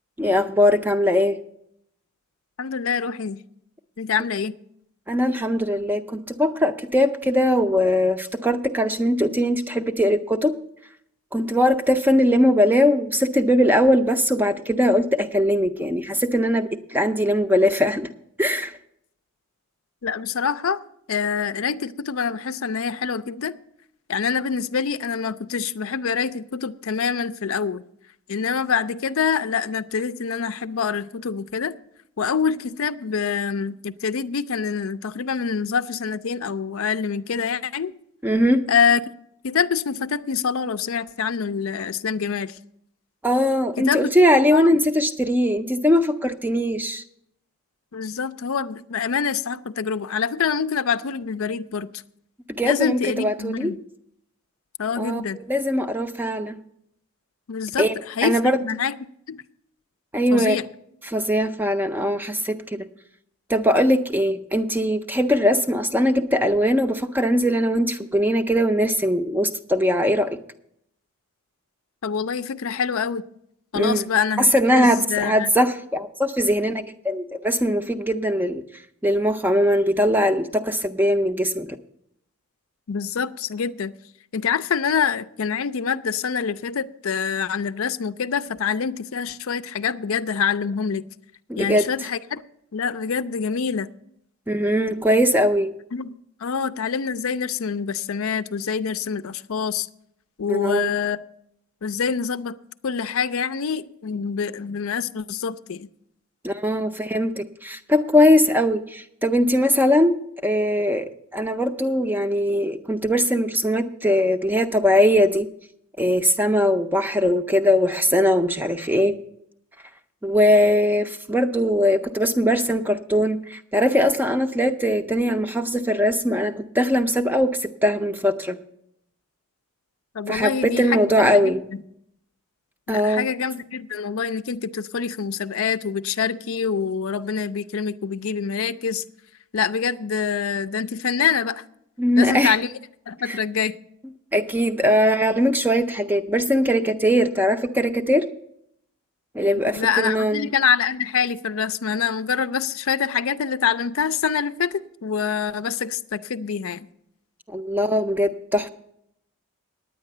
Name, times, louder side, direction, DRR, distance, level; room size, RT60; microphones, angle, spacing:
voice 1, 0.2-1.4 5.1-10.5 11.3-18.1 18.4-18.8 38.2-38.6 43.2-47.0 52.6-53.7 55.0-56.6 57.8-57.9 58.2-58.6 60.1-60.6 61.0-62.9 63.5-70.4 73.7-74.1 74.4-78.6 79.0-81.8 91.5-91.9 94.5-95.7 100.5-100.9 106.4-110.1 110.4-115.5 116.0-119.2 120.2-128.6 130.3-131.6 132.9-133.3 142.0-142.6 143.2-143.4 144.3-148.3 149.3-150.5 157.5-158.7, equal, 10° right, 8 dB, 0.5 m, -20 dB
voice 2, 2.6-3.4 4.0-4.5 20.0-20.8 21.1-23.5 24.1-27.8 28.3-31.7 32.2-37.9 38.7-39.0 39.4-42.6 43.8-44.1 44.5-44.7 47.9-52.0 52.6-53.8 54.8-55.4 57.5-59.0 59.3-59.4 60.3-60.6 72.0-73.2 73.7-75.5 82.9-83.9 84.3-91.0 91.6-92.4 92.7-93.9 95.9-96.1 96.4-99.9 100.4-101.2 101.8-102.5 102.8-105.9 130.1-131.8 132.9-139.0 139.5-141.6 142.2-142.7 143.1-143.7 149.7-156.9, left 6 dB, 70° left, 12 dB, 0.5 m, -25 dB
9.8 x 9.2 x 6.6 m, 0.73 s
head